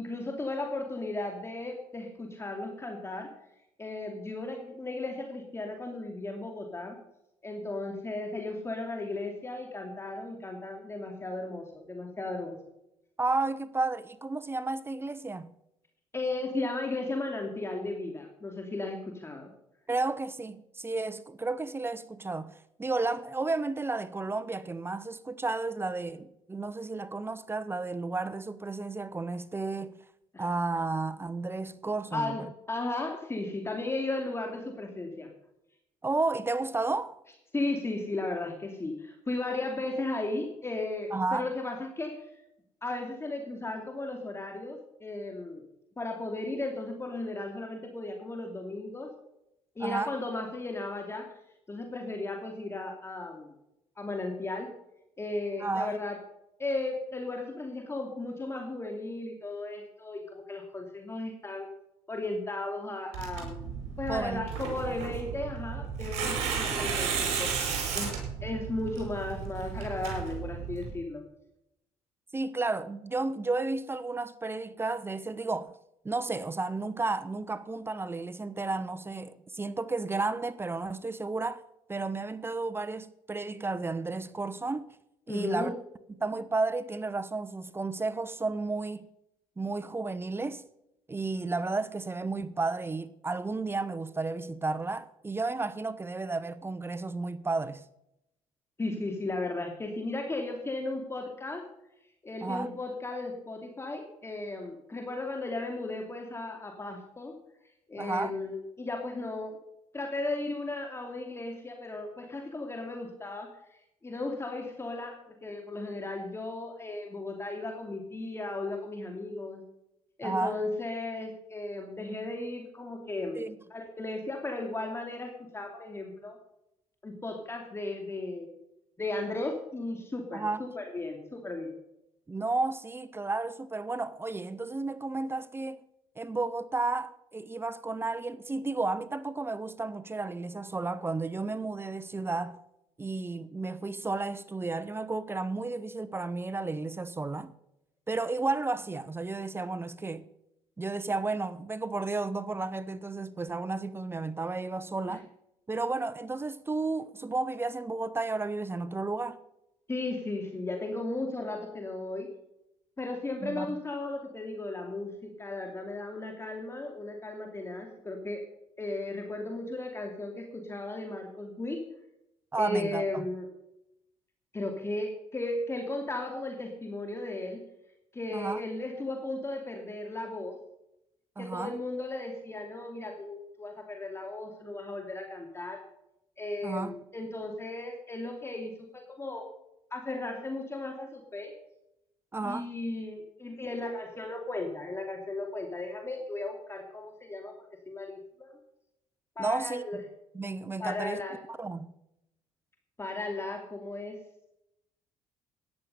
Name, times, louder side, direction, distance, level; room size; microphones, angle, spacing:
voice 1, 0.0-3.3 3.8-7.0 7.4-12.6 16.1-19.5 30.3-30.4 32.1-35.3 37.5-42.3 42.8-45.6 46.0-49.1 49.8-51.3 51.7-53.5 54.0-54.7 55.2-56.2 56.6-61.7 62.1-63.6 64.0-67.5 67.9-68.1 68.4-71.2 85.3-85.7 98.8-101.6 102.2-107.4 107.9-109.6 109.9-119.6 120.2-123.4 123.7-126.4 127.0-128.5 129.0-131.8 155.1-155.2 159.9-162.3 163.0-168.4 168.8-171.8 172.6-173.5 174.5-177.6 178.1-180.6 181.4-185.8 186.4-189.5 189.9-191.5 192.4-197.5 197.9-198.6 199.4-200.0 200.8-201.4 203.0-204.2, left 2 dB, 20° left, 2.7 m, -35 dB
voice 2, 13.2-15.5 19.9-30.0 30.4-32.5 36.0-37.2 41.1-41.5 49.8-50.1 55.6-56.0 64.1-64.4 72.3-75.7 76.0-81.6 81.9-84.9 85.3-85.7 86.1-89.1 89.6-90.6 91.1-97.8 102.4-102.8 108.0-108.3 120.2-120.6 123.3-123.6 130.3-130.6 132.3-135.8 136.2-142.6 143.0-147.5 148.1-150.3 150.8-155.3 155.7-159.4 163.4-163.8 172.5-173.3 178.3-178.6 181.4-181.8 186.6-187.0 192.3-192.7 199.4-200.1 200.3-201.2 201.6-201.9, right 3 dB, 20° right, 1.0 m, -32 dB
Tearing, 63.1-70.9, right 6 dB, 75° right, 5.4 m, -34 dB
14.5 x 10.5 x 5.4 m
supercardioid pair, 75°, 11 cm